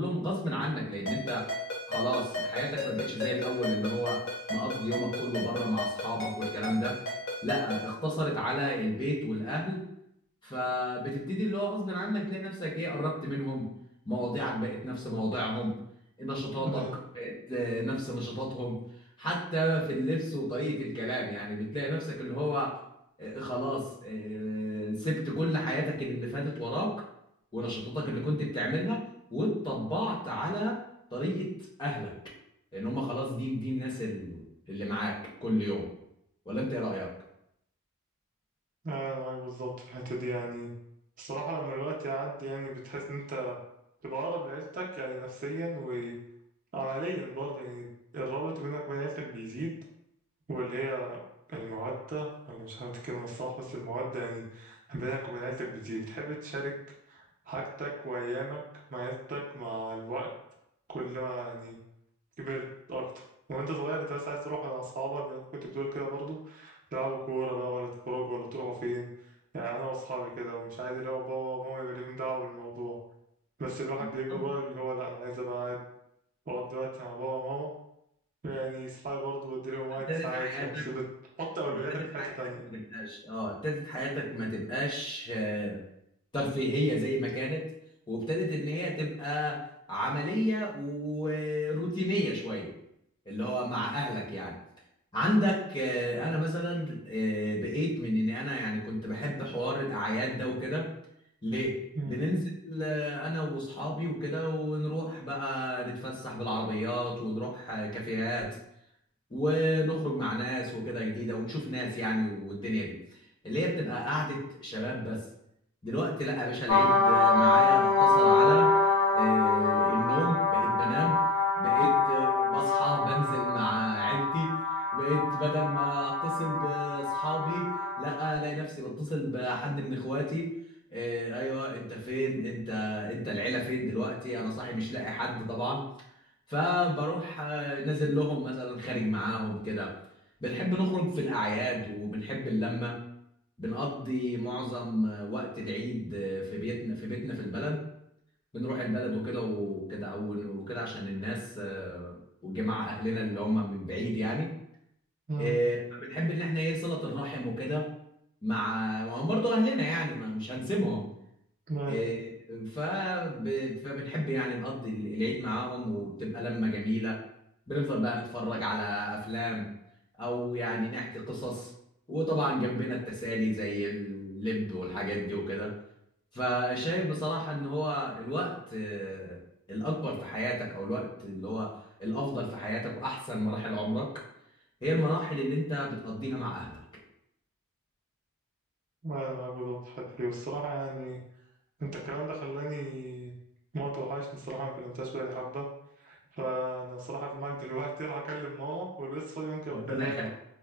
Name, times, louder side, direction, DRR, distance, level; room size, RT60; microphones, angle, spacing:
voice 1, 0.0-1.5 1.9-4.2 4.5-7.0 7.4-9.8 10.4-13.7 14.1-15.7 16.2-16.9 17.1-18.8 19.2-22.8 23.2-26.9 27.5-29.0 29.3-30.8 31.1-31.5 31.8-32.1 32.7-35.9 36.5-37.1 74.3-74.4 80.1-80.9 81.9-85.8 86.3-87.6 88.1-89.6 89.9-92.7 93.3-94.6 95.1-100.9 101.4-101.8 102.0-108.6 109.3-112.9 113.4-115.2 115.8-118.7 119.1-121.2 121.6-124.5 124.9-130.5 130.9-135.8 136.5-139.9 140.4-143.0 143.6-147.8 148.5-154.5 155.4-157.9 158.4-161.1 161.9-162.2 162.5-167.2 167.7-169.7 170.2-171.7 172.1-175.7 176.3-179.4 179.7-181.7 182.0-184.1 184.8-186.8 199.7-200.3, equal, 20° left, -4 dB, 0.6 m, -32 dB
Ringtone, 1.1-7.9, left 2 dB, 60° left, 0.8 m, -35 dB
voice 2, 16.6-16.9 38.8-40.7 41.2-43.6 44.0-46.1 46.7-47.9 48.1-49.7 50.5-51.2 51.5-56.7 57.1-58.6 58.9-60.3 60.9-61.8 62.4-62.6 62.9-69.1 69.5-73.0 73.6-75.8 76.5-77.7 78.4-81.0 81.4-82.7 102.0-102.2 121.8-121.9 155.3-155.6 161.7-162.0 189.0-191.2 191.8-193.3 193.7-195.7 196.0-200.3, right 2 dB, 35° right, -2 dB, 0.5 m, -35 dB
sound 1, 116.7-128.3, left 3 dB, 85° left, 1.0 m, -25 dB
4.6 x 2.0 x 2.2 m, 0.78 s
head